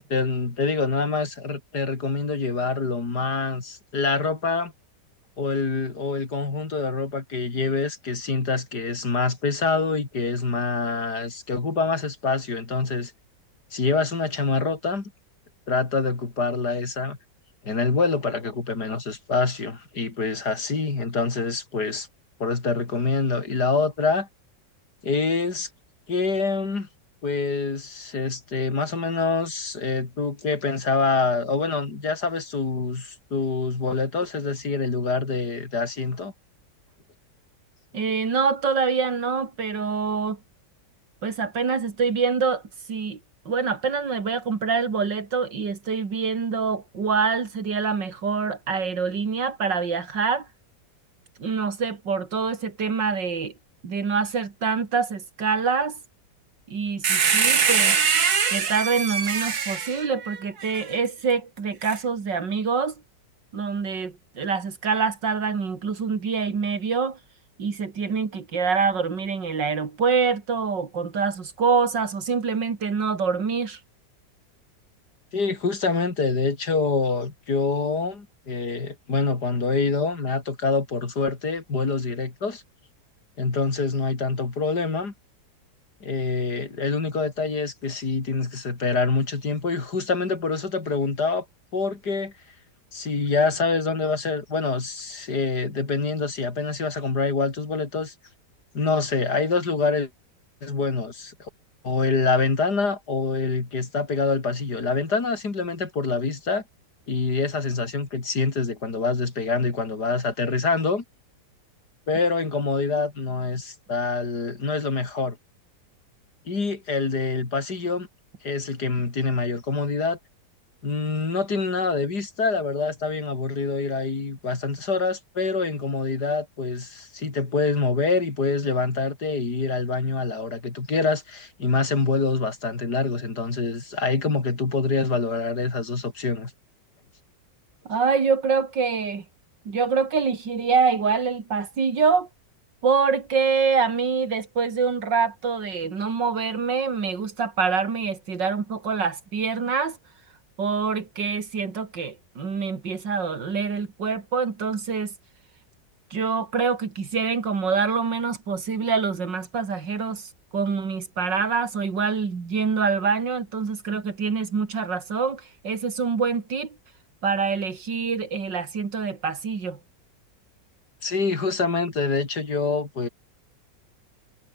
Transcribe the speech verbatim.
Te, te digo, nada más re- te recomiendo llevar lo más, la ropa o el, o el conjunto de ropa que lleves que sientas que es más pesado y que es más, que ocupa más espacio. Entonces, si llevas una chamarrota, trata de ocuparla esa en el vuelo para que ocupe menos espacio. Y pues así, entonces, pues por eso te recomiendo. Y la otra es que, pues, este, más o menos, eh, tú qué pensabas, o bueno, ya sabes tus, tus boletos, es decir, el lugar de, de asiento. Eh, no, todavía no, pero pues apenas estoy viendo si, bueno, apenas me voy a comprar el boleto y estoy viendo cuál sería la mejor aerolínea para viajar. No sé, por todo ese tema de, de no hacer tantas escalas y si sí, pues que tarden lo menos posible, porque te, es sé de casos de amigos donde las escalas tardan incluso un día y medio y se tienen que quedar a dormir en el aeropuerto o con todas sus cosas o simplemente no dormir. Sí, justamente, de hecho, yo, eh, bueno, cuando he ido, me ha tocado por suerte vuelos directos, entonces no hay tanto problema. Eh, el único detalle es que sí tienes que esperar mucho tiempo y justamente por eso te preguntaba, porque si ya sabes dónde va a ser, bueno, si- eh, dependiendo si apenas ibas a comprar igual tus boletos, no sé, hay dos lugares buenos, o el La Ventana o el que está pegado al pasillo. La Ventana simplemente por la vista y esa sensación que sientes de cuando vas despegando y cuando vas aterrizando, pero en comodidad no es tal, no es lo mejor. Y el del pasillo es el que tiene mayor comodidad. Mm, No tiene nada de vista, la verdad está bien aburrido ir ahí bastantes horas, pero en comodidad pues sí te puedes mover y puedes levantarte e ir al baño a la hora que tú quieras y más en vuelos bastante largos, entonces ahí como que tú podrías valorar esas dos opciones. Ay, yo creo que, yo creo que elegiría igual el pasillo porque a mí después de un rato de no moverme me gusta pararme y estirar un poco las piernas porque siento que me empieza a doler el cuerpo, entonces yo creo que quisiera incomodar lo menos posible a los demás pasajeros con mis paradas o igual yendo al baño, entonces creo que tienes mucha razón. Ese es un buen tip para elegir el asiento de pasillo. Sí, justamente, de hecho yo pues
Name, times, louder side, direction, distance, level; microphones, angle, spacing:
voice 1, 0.1-4.7 5.4-13.1 13.7-15.1 15.7-17.2 17.6-22.1 22.4-24.3 25.0-25.7 26.1-26.9 27.2-36.3 75.3-82.6 83.4-85.1 86.0-91.5 91.7-92.3 92.9-98.1 98.7-100.1 100.6-101.5 101.8-106.6 107.1-111.0 112.1-115.4 116.5-118.1 118.4-120.2 120.8-136.5 171.0-173.1, left 4 dB, 65° left, 4.1 m, -25 dB
voice 2, 37.9-40.4 41.2-42.6 42.9-43.2 43.5-50.5 51.4-53.5 53.8-56.0 56.7-58.0 58.5-62.9 63.5-67.2 67.6-73.8 137.8-139.2 139.6-142.3 142.8-150.0 150.6-155.1 156.1-166.8 167.2-169.8, right 5 dB, 80° right, 3.2 m, -25 dB
sound 1, 57.0-60.8 61.8-62.0, right 6 dB, 60° right, 2.3 m, -23 dB
omnidirectional pair, 1.9 m